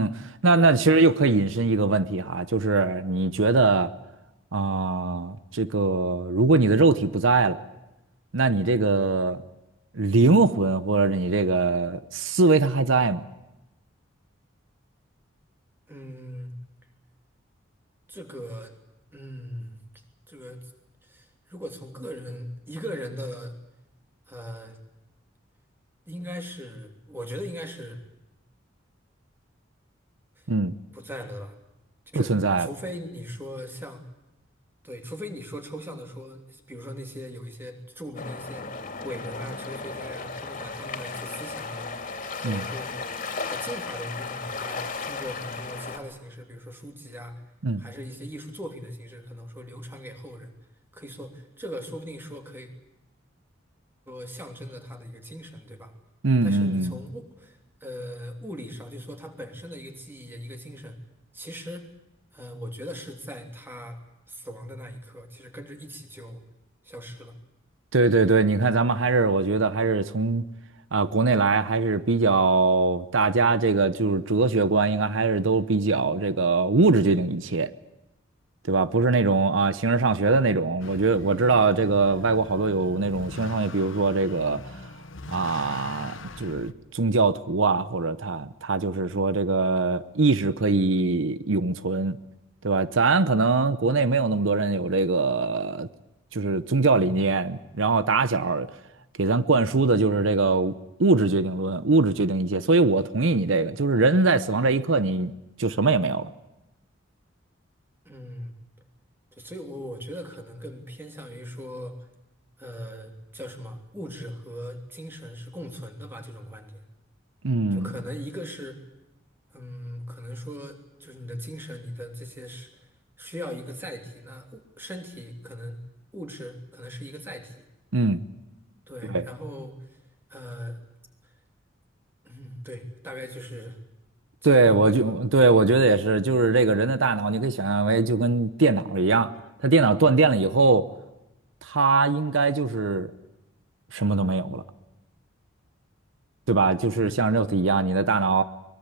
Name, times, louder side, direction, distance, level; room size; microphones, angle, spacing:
voice 1, 0.0-3.9 4.5-7.6 8.3-9.4 9.9-13.2 30.5-30.7 32.2-32.7 42.4-42.6 47.6-47.8 56.2-57.0 67.9-70.4 70.9-77.7 78.7-84.6 85.3-92.2 92.6-95.9 96.3-98.7 99.2-100.7 101.0-105.3 105.6-106.3 117.4-117.9 127.9-128.2 129.1-129.2 134.4-139.3 139.6-140.9 141.6-143.1 143.9-144.6 146.5-148.4, right 3 dB, 85° right, 0.8 m, -22 dB
voice 2, 15.9-16.5 18.1-18.8 19.1-20.6 21.0-23.5 24.3-24.8 26.1-28.0 30.4-30.5 30.9-31.6 32.1-34.0 34.8-38.8 39.0-41.9 42.4-42.9 43.5-47.4 47.8-50.5 50.9-52.7 54.1-55.9 56.4-61.0 61.3-61.9 62.3-66.4 66.8-67.3 96.7-97.2 108.0-108.5 109.3-112.1 112.6-116.8 117.7-118.8 119.5-122.9 123.2-125.8 126.1-127.6 128.9-130.0 130.3-130.8 131.2-131.3 132.2-133.8 134.4-135.1 146.7-147.0, equal, 10° right, 3.1 m, -39 dB
sound 1, 38.2-46.0, left 4 dB, 45° left, 3.2 m, -35 dB
Motor vehicle (road) / Accelerating revving vroom, 80.8-86.7, left 3 dB, 85° left, 1.3 m, -41 dB
23.5 x 22.0 x 8.3 m
head